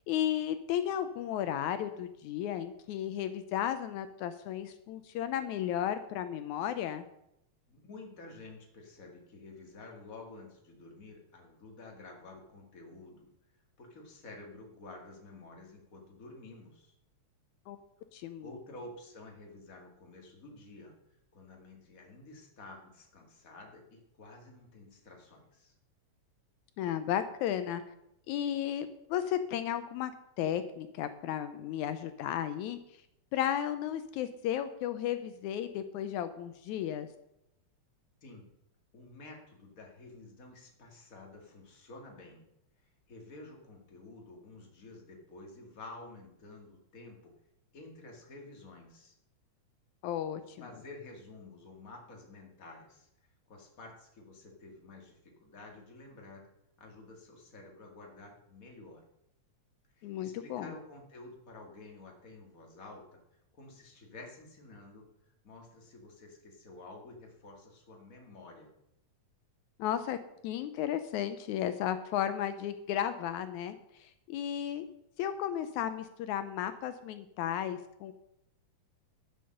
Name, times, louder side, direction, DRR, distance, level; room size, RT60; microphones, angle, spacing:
voice 1, 0.1-7.1 17.7-17.8 18.1-18.6 26.8-27.8 28.3-30.1 30.4-32.8 33.3-37.1 50.0-50.6 60.0-60.7 69.8-70.2 70.4-74.9 75.2-78.1, left 10 dB, 80° left, 10 dB, 2.0 m, -34 dB
voice 2, 7.7-13.3 13.8-16.9 18.4-21.0 21.3-25.7 38.2-38.5 38.9-42.5 42.8-47.4 47.7-49.2 50.6-56.5 56.8-59.0 59.9-63.2 63.5-65.1 65.4-68.7, left 2 dB, 30° left, 1 dB, 2.2 m, -51 dB
11.5 x 7.0 x 6.5 m, 0.81 s
omnidirectional pair, 3.4 m